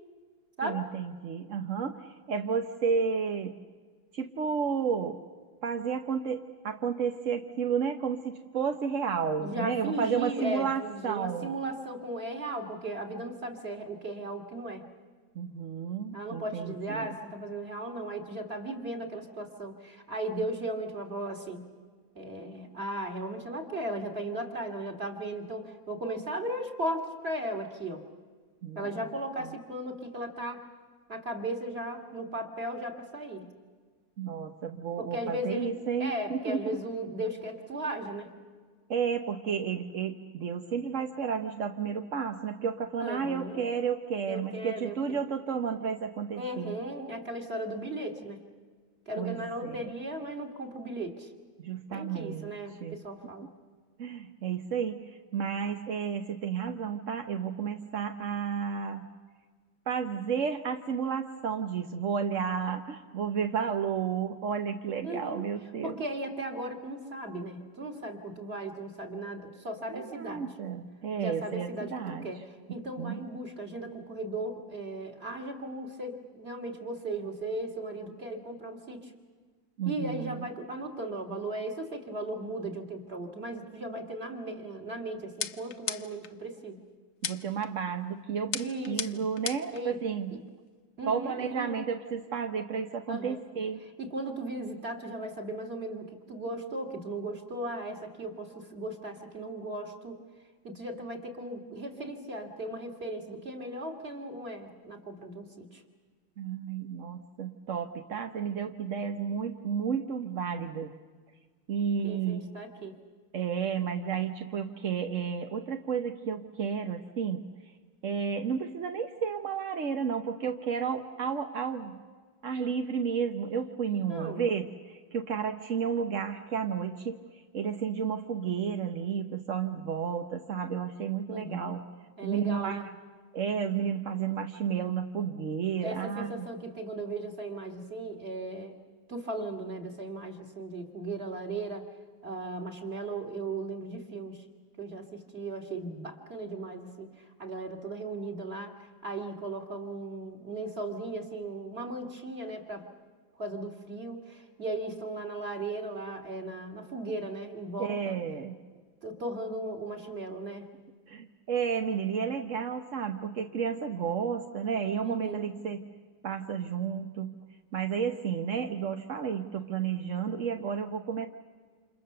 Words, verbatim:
sabe? Entendi. Aham. É você, tipo, fazer aconte- acontecer aquilo, né? Como se fosse real, Já né? Eu vou fazer uma fingir, é, fingir uma simulação. simulação como é real, porque a vida não sabe se é, o que é real ou o que não é. Uhum, Ela não pode te dizer, ah, entendi. você está fazendo real, não. Aí tu já está vivendo aquela situação. Aí Deus realmente vai falar assim, é, ah, realmente ela quer, ela já está indo atrás, ela já está vendo. Então, eu vou começar a abrir as portas para ela aqui, ó. Pra ela já colocar esse plano aqui que ela tá na cabeça já, no papel, já para sair. Nossa, vou, Porque vou às vezes fazer ele, isso, hein? é, porque às vezes o Deus quer que tu haja, né? É, porque ele, ele- Deus sempre vai esperar a gente dar o primeiro passo, né? Porque eu ficar falando, ah, eu Aham, quero, eu quero, eu mas que quero, eu atitude eu quero. tô tomando para isso acontecer? Uhum, é aquela história do bilhete, né? Quero ganhar na Pois é, loteria, mas não compro o bilhete. Bem que isso, né? O justamente. pessoal fala. É isso aí. Mas é, você tem razão, tá? Eu vou começar a fazer a simulação disso. Vou olhar, vou ver valor. Olha que legal, Uhum. meu Porque Deus. aí até agora tu não sabe, né? Tu não sabe quanto vale, tu não sabe nada, tu só sabe a cidade. Nada. Já É, eu sabe a sei a cidade que tu quer. cidade. Então vai em Uhum. busca, agenda com o corredor, é, haja como você, realmente vocês, você e seu marido querem comprar um sítio. E aí já Uhum. vai anotando, ó, o valor é esse, eu sei que o valor muda de um tempo para outro, mas tu já vai ter na, me- na mente, assim, quanto mais ou menos tu precisa. Vou ter uma base do que eu Isso. preciso, né? Tipo E, assim, e, qual uhum, e planejamento quando eu preciso fazer para isso Aham. acontecer. E quando tu visitar, tu já vai saber mais ou menos o que que tu gostou, o que tu não gostou. Ah, essa aqui eu posso gostar, essa aqui não gosto. E tu já te- vai ter como referenciar, ter uma referência do que é melhor ou o que não é na compra de um sítio. Ai, nossa, top, tá? Você me deu ideias muito, muito válidas. Por isso a gente E está aqui. é, mas aí, tipo, eu quero. Outra coisa que eu quero, assim. É, não precisa nem ser uma lareira, não, porque eu quero ao, ao, ao ar livre mesmo. Eu fui em uma Não. vez que o cara tinha um lugar que à noite ele acendia uma fogueira ali, o pessoal em volta, sabe? Eu achei muito legal. Uhum. É Os meninos legal, lá, né? é, os meninos fazendo marshmallow na fogueira. Essa Ah, sensação que tem quando eu vejo essa imagem assim, é, tu falando, né, dessa imagem assim de fogueira, lareira, ah, marshmallow, eu lembro de filmes que eu já assisti, eu achei bacana demais assim, a galera toda reunida lá, aí coloca um, um lençolzinho assim, uma mantinha, né, para por causa do frio, e aí estão lá na lareira, lá é, na, na fogueira, né, em volta, é. to- torrando o marshmallow, né? É, menina, e é legal, sabe? Porque criança gosta, né? E é um momento ali que Uhum. você passa junto. Mas aí, assim, né? Igual eu te falei, tô planejando e agora eu vou começar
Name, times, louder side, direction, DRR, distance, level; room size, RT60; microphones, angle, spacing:
voice 1, 0.6-3.5 4.1-5.2 5.6-11.5 15.3-17.1 28.6-29.0 34.2-36.6 38.9-46.7 49.2-49.8 51.6-52.5 52.8-53.0 54.0-59.1 59.9-66.0 69.9-72.3 73.0-73.2 79.8-80.4 87.2-90.4 91.0-93.8 106.4-110.9 111.7-112.4 113.3-117.4 118.0-122.0 122.4-131.8 132.2-132.9 133.3-136.3 157.8-158.5 161.1-165.9 166.2-167.4 167.7-171.3, right 7 dB, 50° right, 5 dB, 1.0 m, -32 dB
voice 2, 9.4-14.9 16.1-21.7 22.1-28.0 28.7-30.6 31.1-33.5 35.0-35.7 36.0-38.3 43.0-43.6 44.3-45.3 46.4-48.4 49.1-51.3 51.9-53.5 65.0-65.4 65.8-70.5 71.2-79.1 79.9-86.8 88.6-89.3 89.7-90.0 90.3-90.4 91.0-91.7 93.1-93.4 94.0-100.2 100.6-105.8 112.0-112.9 124.1-124.5 131.3-131.8 132.2-132.9 135.8-138.7 139.1-141.9 142.2-144.4 144.8-152.9 153.3-158.2 159.0-160.7 165.0-165.5, right 1 dB, 30° right, 4 dB, 2.6 m, -37 dB
sound 1, 85.4-86.3 87.2-87.7 88.5-89.8, left 9 dB, 60° left, 1.4 m, -35 dB
29.0 x 28.0 x 6.8 m, 1.5 s
omnidirectional pair, 2.4 m